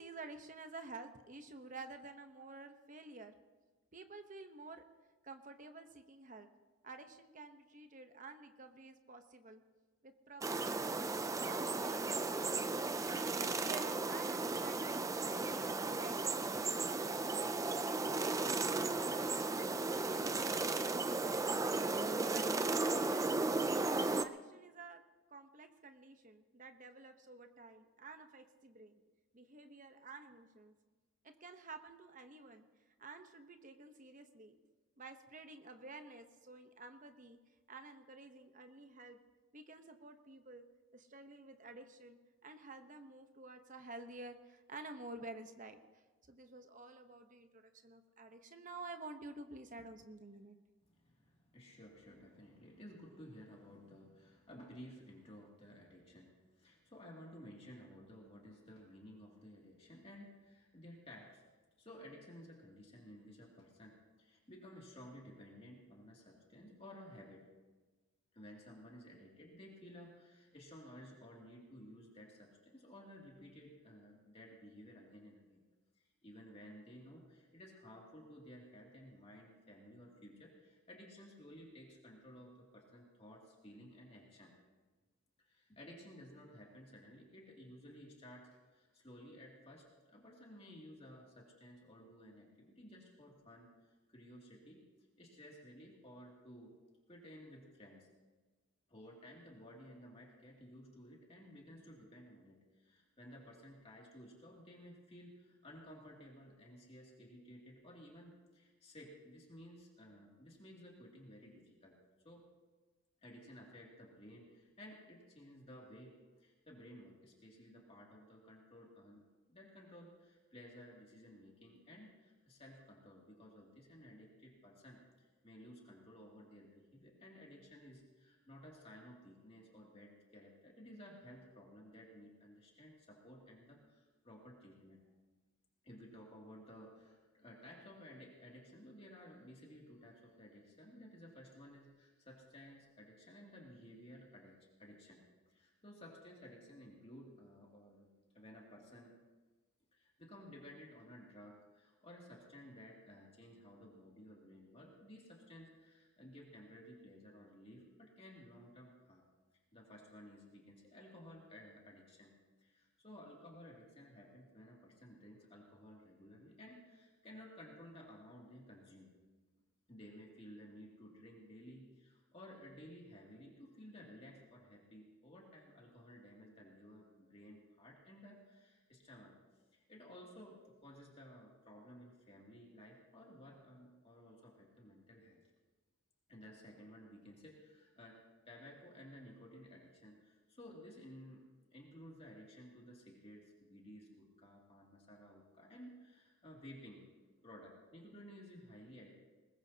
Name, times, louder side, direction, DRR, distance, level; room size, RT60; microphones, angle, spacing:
voice 1, 0.0-3.3 3.9-4.8 5.2-6.5 6.8-9.6 10.0-11.1 11.4-12.1 13.1-16.3 16.8-19.3 20.1-23.3 24.2-25.0 25.3-29.0 29.3-30.8 31.2-32.7 33.0-34.6 35.0-37.4 37.7-39.2 39.5-40.7 40.9-45.8 46.3-50.6, right 3 dB, 35° right, 7 dB, 1.0 m, -52 dB
sound 1, 10.4-24.2, right 3 dB, 15° right, 0.4 m, -35 dB
voice 2, 50.9-61.4 61.8-67.5 68.3-75.6 76.2-84.5 85.4-94.8 95.2-96.7 97.1-98.1 98.9-112.0 112.2-112.5 113.2-119.2 119.5-135.0 135.8-149.1 149.9-159.2 159.7-169.1 169.9-179.4 179.7-185.4 186.3-191.4 191.7-197.1 197.4-199.1, equal, 25° left, -2 dB, 2.6 m, -56 dB
21.0 x 20.5 x 2.9 m, 1.3 s
head